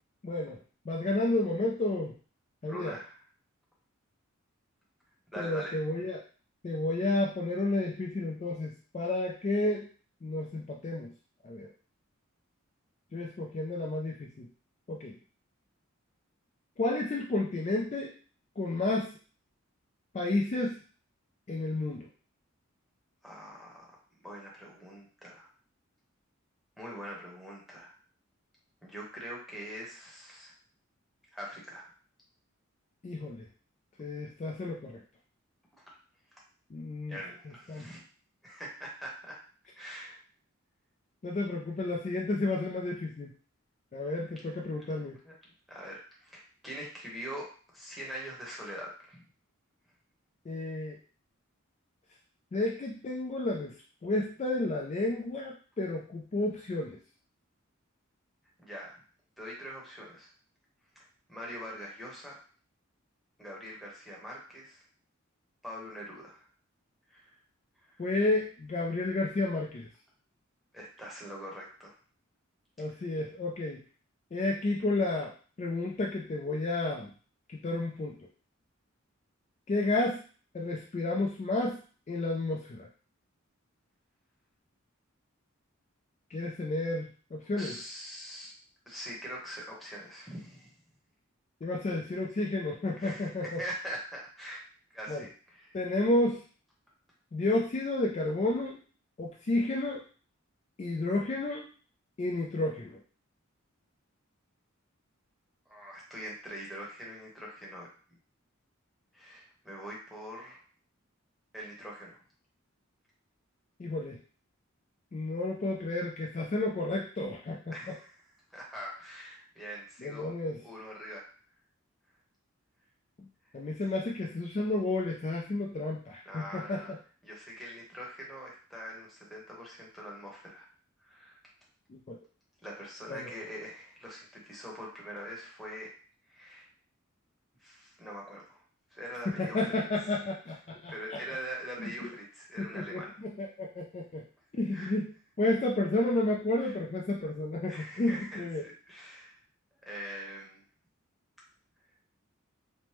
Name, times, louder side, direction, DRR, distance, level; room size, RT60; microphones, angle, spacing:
voice 1, 0.2-0.6 0.9-2.1 2.6-2.9 5.4-6.2 6.6-9.9 10.2-11.1 11.4-11.7 13.1-14.5 14.9-15.2 16.8-18.1 18.6-19.1 20.1-20.8 21.5-22.1 33.0-33.5 34.0-35.0 36.7-37.2 37.7-37.9 41.2-43.3 43.9-45.2 50.5-51.0 52.5-53.7 54.0-57.0 68.0-69.9 72.8-73.8 74.3-75.3 75.6-77.1 77.5-78.3 79.7-80.2 80.5-81.8 82.1-82.9 86.3-87.7 91.6-93.6 95.1-95.2 95.7-96.4 97.3-98.8 99.2-100.0 100.8-101.7 102.2-103.0 113.8-114.2 115.1-117.7 120.0-120.6 123.5-126.8 131.9-132.2 133.1-133.3 139.3-140.9 141.8-141.9 142.6-144.2 144.6-148.6, left 2 dB, 35° left, -1 dB, 0.3 m, -31 dB
voice 2, 2.7-3.2 5.3-5.8 23.2-24.0 24.2-25.5 26.8-27.9 28.8-30.5 31.3-31.9 37.1-38.0 38.4-39.4 39.8-40.2 44.4-44.9 45.2-45.3 45.7-47.5 47.7-49.2 58.6-59.0 59.4-60.3 61.0-62.4 63.4-64.9 65.6-66.5 67.1-67.3 67.8-68.1 70.7-71.9 72.9-73.0 87.6-88.5 88.9-90.7 93.0-94.6 94.9-95.8 105.7-107.9 109.1-110.6 111.5-112.2 117.7-120.3 120.6-121.2 126.2-126.9 127.2-130.7 131.0-131.4 132.6-135.9 136.3-136.7 137.6-138.6 138.9-139.6 140.9-143.1 144.7-145.0 146.6-146.8 147.6-149.4 149.8-150.6, equal, ahead, -4 dB, 0.9 m, -43 dB
3.2 x 2.1 x 3.0 m, 0.40 s
head